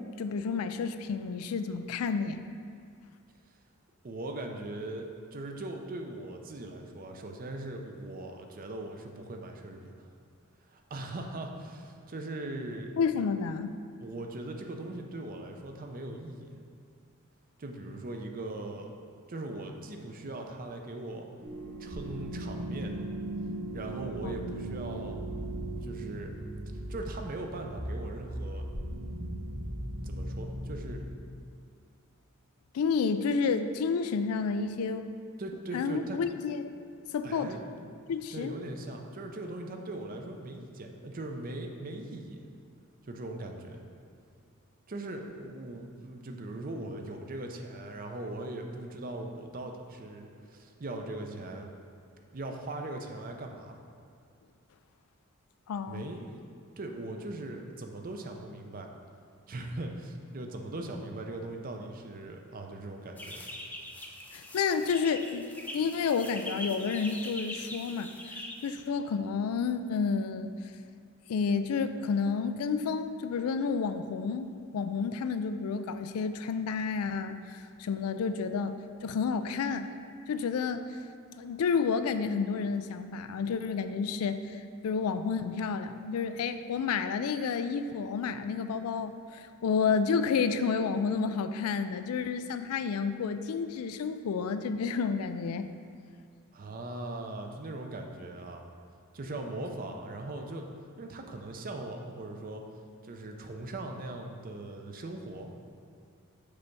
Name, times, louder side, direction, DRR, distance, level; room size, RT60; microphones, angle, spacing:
voice 1, 0.2-2.4 13.0-13.7 24.2-24.3 32.7-35.1 35.7-36.6 37.1-37.5 38.1-38.5 55.7-56.0 64.3-65.5 65.7-70.5 71.3-79.9 80.3-81.0 81.4-95.7, left 5 dB, 90° left, 10 dB, 0.4 m, -30 dB
voice 2, 4.0-10.1 10.7-13.0 14.0-16.6 17.6-18.9 19.3-21.3 21.8-23.0 23.7-25.2 25.8-26.3 26.7-28.7 30.0-31.0 35.4-36.2 37.2-37.9 38.3-42.4 43.0-43.8 44.9-51.7 52.3-53.8 55.9-56.4 56.8-58.9 59.5-63.4 96.5-98.6 99.1-100.7 101.0-102.6 103.0-105.5, right 2 dB, 40° right, 3 dB, 0.6 m, -40 dB
sound 1, 21.4-31.0, right 1 dB, 80° right, 1.6 m, -38 dB
sound 2, 63.2-68.9, left 1 dB, 5° left, 0.5 m, -42 dB
6.7 x 3.4 x 5.3 m, 2.3 s
head